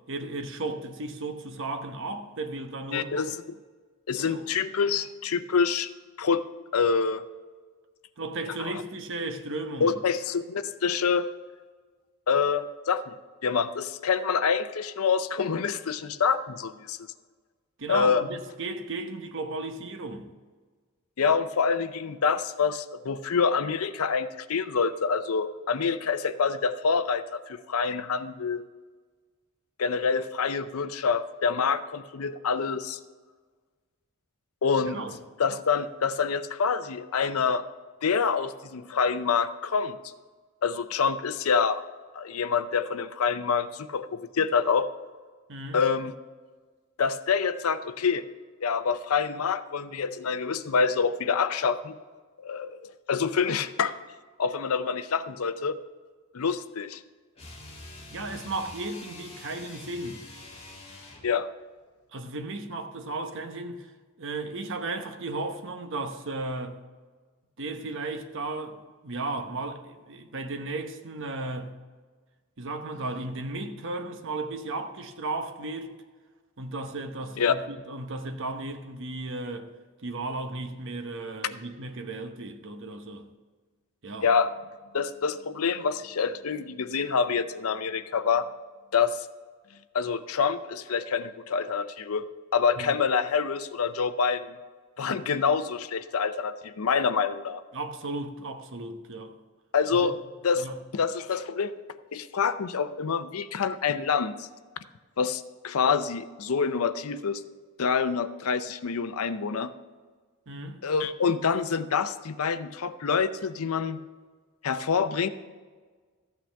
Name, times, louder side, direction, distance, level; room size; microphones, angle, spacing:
voice 1, 0.1-3.2 4.2-4.4 8.2-10.0 17.8-20.3 34.9-35.2 45.5-45.8 58.1-60.2 62.1-63.9 64.2-66.8 67.6-68.8 69.0-71.7 72.6-75.9 76.6-79.7 80.0-83.2 84.0-84.3 92.8-93.0 97.7-99.3 99.9-100.1 100.6-100.8 110.5-110.8, right 2 dB, 60° right, 1.0 m, -35 dB
voice 2, 2.9-3.4 4.1-5.9 6.2-6.4 6.7-7.2 8.4-8.5 9.8-11.3 12.3-13.1 13.4-17.0 17.9-18.2 21.2-28.6 29.8-33.0 34.6-35.0 35.4-37.6 38.0-40.0 40.6-41.8 42.1-44.9 45.7-46.1 47.0-48.2 48.6-52.0 52.4-52.8 53.1-54.0 54.4-55.8 56.3-57.0 61.2-61.5 77.4-77.5 84.2-84.5 84.9-88.5 88.9-89.3 89.9-92.2 92.5-94.5 95.0-97.6 99.7-100.1 100.4-100.6 100.9-101.7 102.1-104.5 105.2-107.4 107.8-109.7 110.8-114.0 114.6-115.3, left 5 dB, 75° left, 0.6 m, -26 dB
sound 1, 57.3-61.3, left 2 dB, 30° left, 2.1 m, -45 dB
14.0 x 8.8 x 3.4 m
head